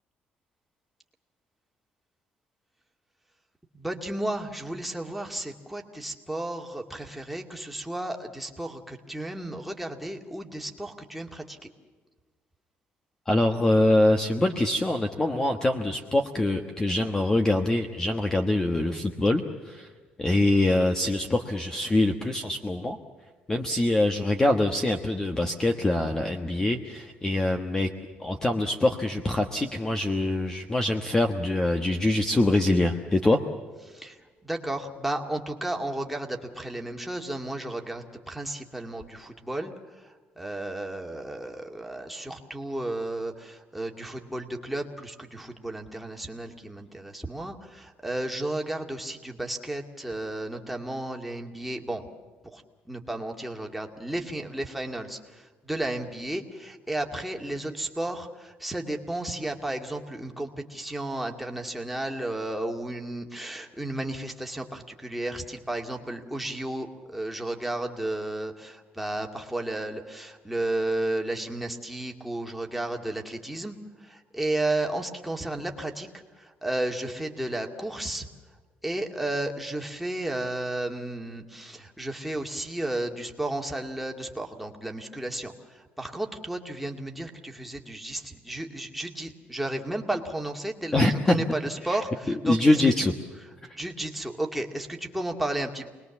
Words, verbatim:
Bah dis-moi, je voulais savoir c'est quoi tes sports préférés, que ce soit des sports que tu aimes regarder ou des sports que tu aimes pratiquer. Alors, euh, c'est une bonne question. Honnêtement, moi, en termes de sport que, que j'aime regarder, j'aime regarder le, le football. Et euh, c'est le sport que je suis le plus en ce moment. Même si euh, je regarde aussi un peu de basket, la, la N B A. Et, euh, mais en termes de sport que je pratique, moi, je, je- moi, j'aime faire du, euh, du jiu-jitsu brésilien. Et toi? D'accord, bah en tout cas on regarde à peu près les mêmes choses, hein. Moi je regarde principalement du football, euh, surtout euh, euh, du football de club plus que du football international qui m'intéresse moins. Euh, je regarde aussi du basket, euh, notamment les N B A. Bon, pour ne pas mentir, je regarde les, fi- les finals de la N B A. Et après, les autres sports, ça dépend s'il y a par exemple une compétition internationale euh, ou une, une manifestation particulière, style par exemple au J O, euh, je regarde euh, bah, parfois le- le- le- la gymnastique ou je regarde l'athlétisme. Et euh, en ce qui concerne la pratique, euh, je fais de la course et euh, je fais, euh, je fais aussi euh, du sport en salle de sport, donc de la musculation. Par contre, toi, tu viens de me dire que tu faisais du gis- ju- ju- ju- je n'arrive même pas à le prononcer tellement je connais pas le sport. Du Donc, est-ce que tu jiu-jitsu. Jiu-jitsu, ok. Est-ce que tu peux m'en parler un petit peu?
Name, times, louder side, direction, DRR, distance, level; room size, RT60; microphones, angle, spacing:
voice 1, 3.8-11.6 33.9-34.1 34.4-39.7 40.4-52.0 52.5-52.6 52.9-55.2 55.7-73.8 74.1-76.1 76.6-78.3 78.8-85.5 86.0-93.0 93.8-95.9, right 1 dB, ahead, 2 dB, 2.2 m, -33 dB
voice 2, 13.3-19.9 20.2-23.0 23.5-27.9 28.2-33.4 90.9-91.4 91.8-92.0 92.3-93.1 93.6-93.8, left 1 dB, 15° left, 5 dB, 1.3 m, -24 dB
28.5 x 21.0 x 7.2 m, 1.4 s
cardioid pair, 145°, 4 cm